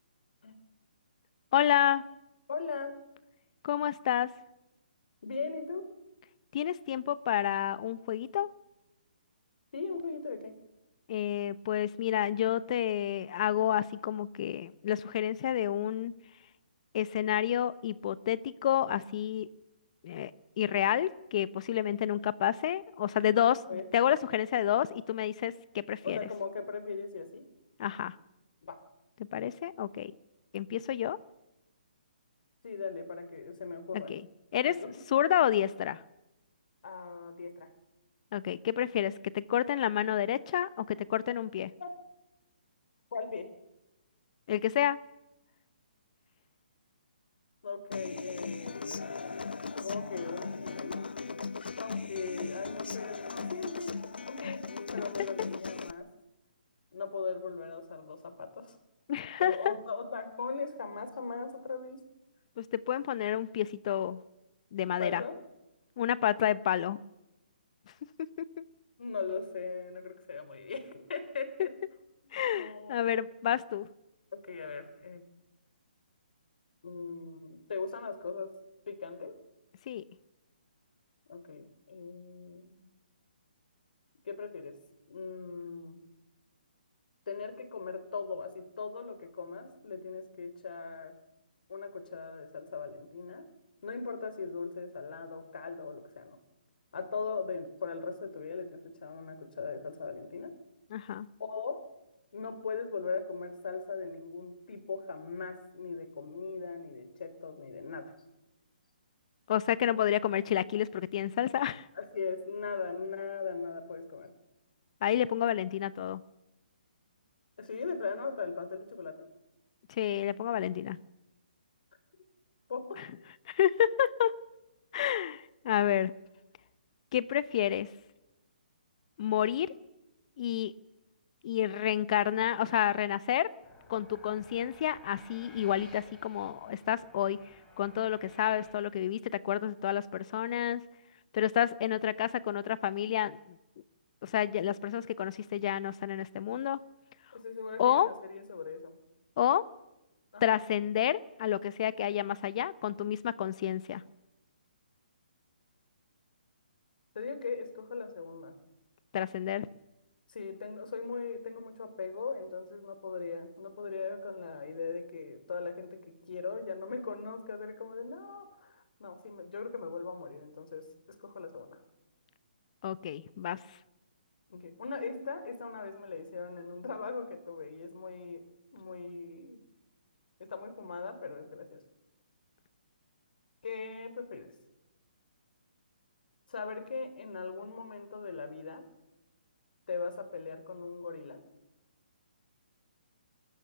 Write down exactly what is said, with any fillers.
Hola, Hola, ¿cómo estás? bien, ¿y tú? ¿Tienes tiempo para un jueguito? Sí, un poquito de qué. Eh, pues mira, yo te hago así como que la sugerencia de un escenario hipotético, así eh, irreal, que posiblemente nunca pase. O sea, de dos, A te ver, hago la sugerencia de dos y tú me dices qué o sea, prefieres. como que prefieres y así. Ajá, Va. ¿te parece? Ok, ¿empiezo yo? Sí, dale, para que se me Ok, ocurran. ¿eres ¿Listo? zurda o diestra? Ah, diestra. Ok, ¿qué prefieres? ¿Que te corten la mano derecha o que te corten un pie? ¿Cuál pie? El que sea. Ok, eh, supongo que un pie. Aunque, ay, no sé. Sí, un pie. Pero me dolería más no poder volver a usar los zapatos. O, o, o tacones, jamás, jamás, otra vez. Pues te pueden poner un piecito de ¿Palo? madera, una pata de palo. No lo sé, no creo que se vea muy bien. A Mm, ver, vas tú. ok, a ver. eh, mm, ¿te gustan las cosas picantes? Sí. Ok. eh, ¿qué prefieres? Mm, tener que comer todo, así todo lo que comas, le tienes que echar una cucharada de salsa Valentina. No importa si es dulce, salado, caldo o lo que sea, no. A todo de- por el resto de tu vida le tienes que echar una cucharada de salsa Valentina. Ajá. O no puedes volver a comer salsa de ningún tipo jamás, ni de comida, ni de chetos, ni de nada. O sea que no podría comer chilaquiles porque tienen salsa. Así es, nada, nada, nada puedes comer. Ahí le pongo Valentina a todo. Sí, de plano hasta el pastel de chocolate. Sí, le pongo Valentina. Por- A ver, ¿qué prefieres? ¿Morir y, y reencarnar, o sea, renacer con tu conciencia así, igualita, así como estás hoy, con todo lo que sabes, todo lo que viviste, te acuerdas de todas las personas, pero estás en otra casa con otra familia, o sea, ya- las personas que conociste ya no están en este mundo? Estoy segura que hay una O, serie sobre eso. o Ajá. trascender a lo que sea que haya más allá con tu misma conciencia. Te digo que escojo la segunda. Trascender. Sí, tengo, soy muy, tengo mucho apego, entonces no podría, no podría con la idea de que toda la gente que quiero ya no me conozca, ser como de no, no, sí, me- yo creo que me vuelvo a morir, entonces escojo la segunda. Ok, vas. Ok, una, esta, esta una vez me la hicieron en un trabajo que tuve y es muy, muy, está muy fumada, pero es gracioso. ¿Qué prefieres? ¿Saber que en algún momento de la vida te vas a pelear con un gorila?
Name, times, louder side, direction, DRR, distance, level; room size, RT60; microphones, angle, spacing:
voice 1, 1.5-2.0 3.6-4.3 6.5-8.5 11.1-16.1 16.9-19.5 20.0-20.3 20.6-26.2 27.8-28.1 29.3-30.1 30.5-31.2 34.1-34.2 34.5-36.0 38.3-41.7 44.5-45.0 54.4-54.5 55.0-55.1 59.1-59.7 62.6-64.2 64.7-65.2 66.0-67.0 68.6-68.7 72.3-73.9 79.9-80.0 100.9-101.3 109.5-111.9 115.0-116.2 120.0-121.0 123.5-124.3 124.9-126.1 127.1-127.9 129.2-129.7 130.4-130.7 131.4-133.5 133.9-137.4 137.8-140.8 141.3-143.6 144.2-146.8 147.8-148.1 149.4-149.6 150.4-154.0 159.1-159.7 172.8-173.6, left 11 dB, 45° left, 18 dB, 0.8 m, -29 dB
voice 2, 2.5-3.0 5.2-5.9 9.7-10.5 23.7-23.9 26.0-27.5 28.6-28.8 32.6-34.1 34.6-34.9 36.8-37.7 41.8-41.9 43.1-43.5 47.6-49.4 49.7-51.0 51.8-54.0 54.3-56.1 56.9-58.8 59.4-62.0 64.9-65.4 69.0-71.7 72.5-73.0 74.3-75.2 76.8-78.5 78.9-79.4 81.3-82.9 84.2-84.8 85.1-86.0 87.3-91.1 91.7-93.5 93.8-96.4 96.9-100.6 101.4-101.8 102.3-108.1 111.9-114.3 117.6-119.2 122.7-123.0 134.1-134.4 147.3-148.9 150.3-150.6 157.1-158.6 160.3-171.8 174.5-178.4 178.7-179.6 180.4-181.8 183.6-184.5 186.5-188.9 189.9-191.4, left 4 dB, 65° left, 11 dB, 3.3 m, -39 dB
Human voice / Acoustic guitar, 47.9-55.9, left 4 dB, 85° left, 0.8 m, -38 dB
sound 1, 133.6-138.7, left 2 dB, 15° left, 4.7 m, -56 dB
28.0 x 14.0 x 6.9 m, 0.96 s
hypercardioid pair, 150°, 5 cm